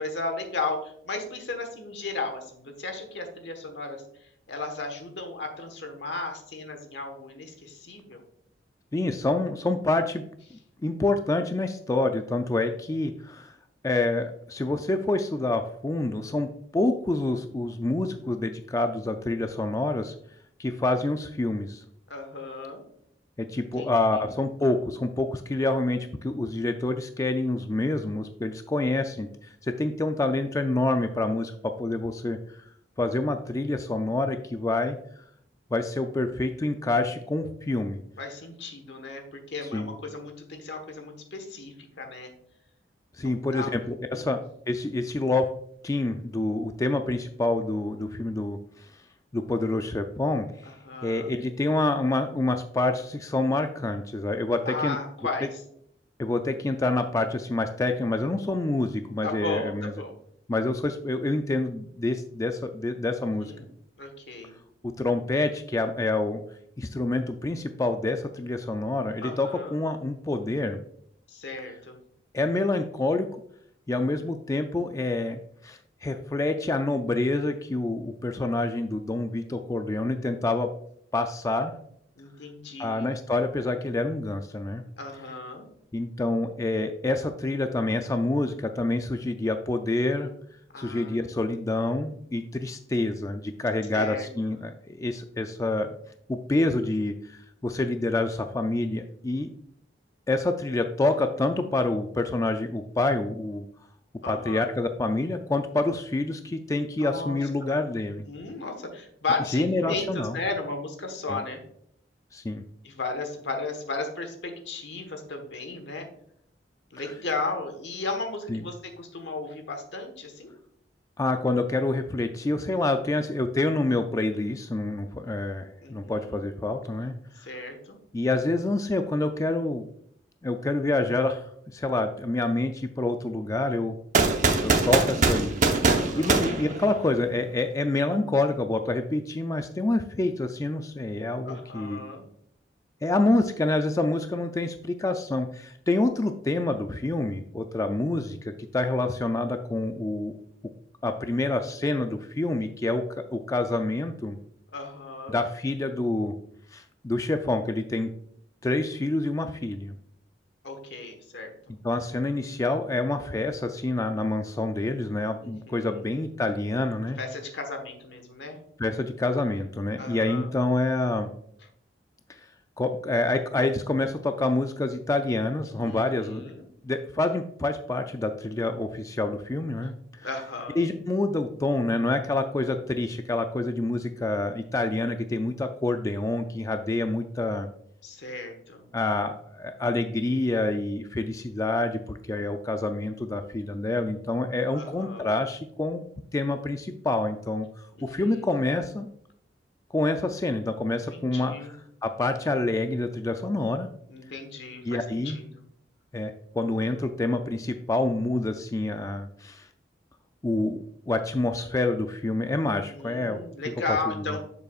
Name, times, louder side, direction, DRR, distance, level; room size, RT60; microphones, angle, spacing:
voice 1, 0.0-4.0 4.5-8.2 22.1-22.8 23.5-24.2 38.2-42.3 43.2-43.7 44.1-44.3 50.7-51.3 54.6-55.5 59.2-60.1 63.4-63.6 64.0-64.5 69.2-69.8 71.3-72.0 82.2-83.1 85.0-85.6 90.7-91.3 93.9-94.3 104.2-104.6 107.0-107.8 108.1-111.6 112.8-116.1 116.9-120.5 125.8-126.4 127.4-128.0 135.9-136.5 141.5-142.2 154.7-155.4 160.6-161.5 165.4-166.1 167.2-168.6 170.0-170.5 175.8-176.6 180.2-180.9 188.0-188.9 194.7-195.3 198.0-198.5 201.1-201.7 204.1-205.6 212.9-214.4, left 3 dB, 80° left, 5 dB, 1.3 m, -35 dB
voice 2, 8.9-10.2 10.8-13.5 13.8-16.5 16.7-20.1 20.6-21.8 23.4-32.4 33.0-35.0 35.7-38.0 39.7-39.9 43.2-45.5 45.8-48.9 49.3-50.7 51.0-55.0 56.2-59.9 60.5-63.5 64.8-66.4 66.8-70.8 72.3-73.3 73.9-80.7 81.1-81.7 82.8-84.8 85.9-90.3 90.8-96.0 96.3-99.5 100.3-103.7 104.3-108.2 109.5-110.4 111.3-111.4 112.3-112.6 118.5-118.6 121.2-127.5 128.1-129.9 130.4-131.5 131.7-134.0 134.6-135.9 136.2-142.0 143.0-150.3 151.0-154.4 155.3-156.3 156.7-158.1 158.6-159.9 161.8-167.2 168.8-171.3 172.3-172.4 172.8-176.4 176.8-180.3 180.8-187.7 188.9-196.0 196.3-199.1 199.9-201.5 202.0-203.9 204.9-205.4 206.1-209.7 210.4-213.4 213.9-214.0, left 2 dB, 20° left, 7 dB, 0.3 m, -27 dB
sound 1, 134.1-137.3, right 3 dB, 45° right, 0.8 m, -23 dB
7.7 x 6.7 x 2.4 m, 0.68 s
head